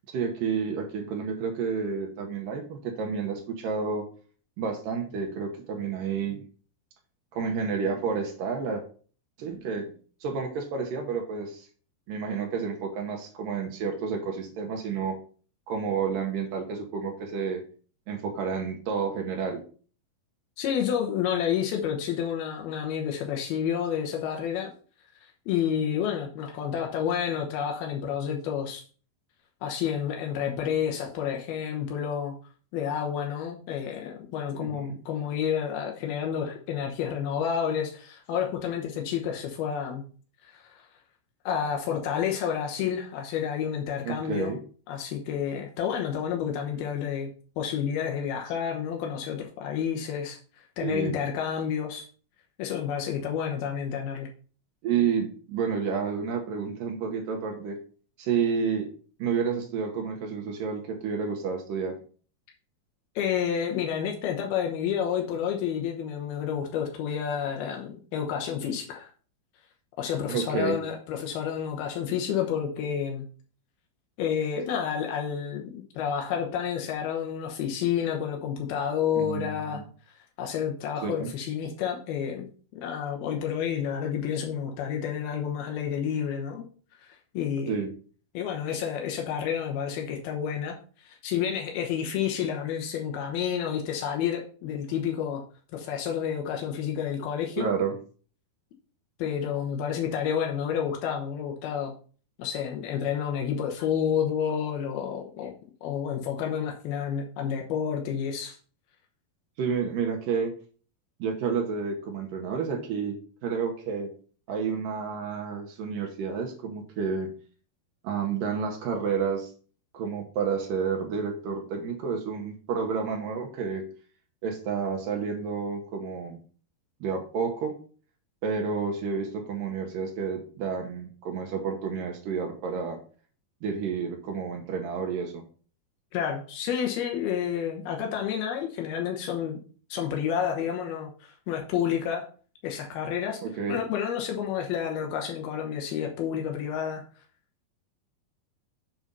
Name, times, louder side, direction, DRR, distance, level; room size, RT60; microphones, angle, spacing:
voice 1, 0.1-4.1 4.6-6.4 7.3-8.8 9.4-9.9 10.2-11.7 12.1-15.2 15.7-17.6 18.1-19.6 34.6-35.0 44.0-44.6 50.8-51.2 54.8-57.8 58.2-58.9 59.2-62.0 70.3-70.8 79.2-79.8 81.0-81.3 87.7-87.9 97.6-98.0 109.6-110.5 111.2-114.1 114.5-117.3 118.0-119.5 119.9-123.9 124.4-126.4 127.0-127.7 128.4-133.0 133.6-135.4 143.4-143.8, right 6 dB, 70° right, 2 dB, 2.6 m, -30 dB
voice 2, 20.6-24.7 25.2-28.8 29.6-32.3 32.7-40.0 40.4-40.9 41.5-44.5 44.9-47.3 47.6-52.1 52.6-54.3 63.2-69.1 70.0-73.2 74.2-79.8 80.1-86.6 87.0-87.7 88.3-95.4 95.7-97.7 99.2-101.9 102.4-105.5 105.8-108.6 136.1-139.6 139.9-142.2 142.6-143.4 143.7-147.0, left 8 dB, 85° left, 1 dB, 2.9 m, -30 dB
7.4 x 5.1 x 5.3 m, 0.41 s
omnidirectional pair, 4.2 m